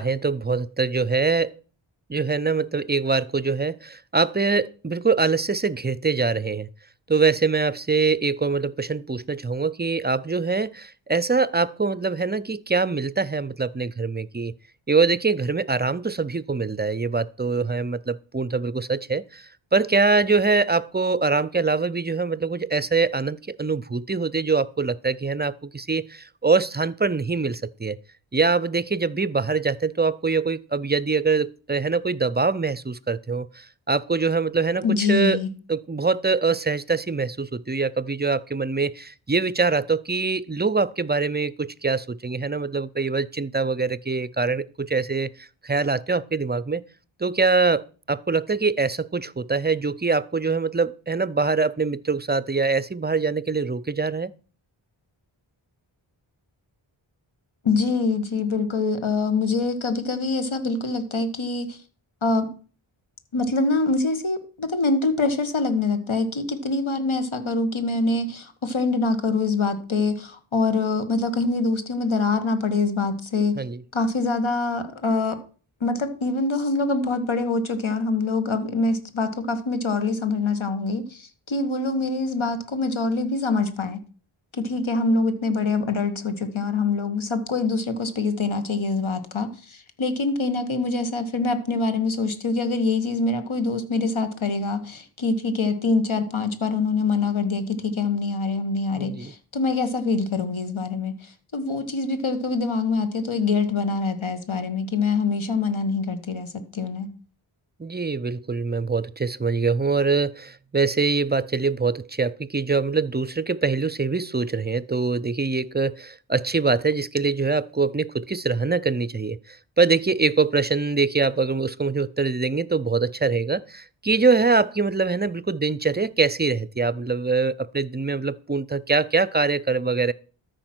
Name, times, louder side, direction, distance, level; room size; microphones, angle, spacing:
voice 1, 0.0-1.6 2.1-6.7 7.1-14.5 14.9-28.0 28.3-35.4 35.7-46.8 47.2-54.3 73.6-73.8 99.0-99.3 107.8-130.1, right 4 dB, 20° right, 0.4 m, -24 dB
voice 2, 34.8-35.5 57.6-61.8 62.2-62.5 63.3-73.6 73.9-75.4 75.8-84.0 84.5-101.1 101.5-107.1, left 3 dB, 70° left, 1.4 m, -24 dB
13.0 x 5.1 x 6.0 m
wide cardioid pair, 40°, 49 cm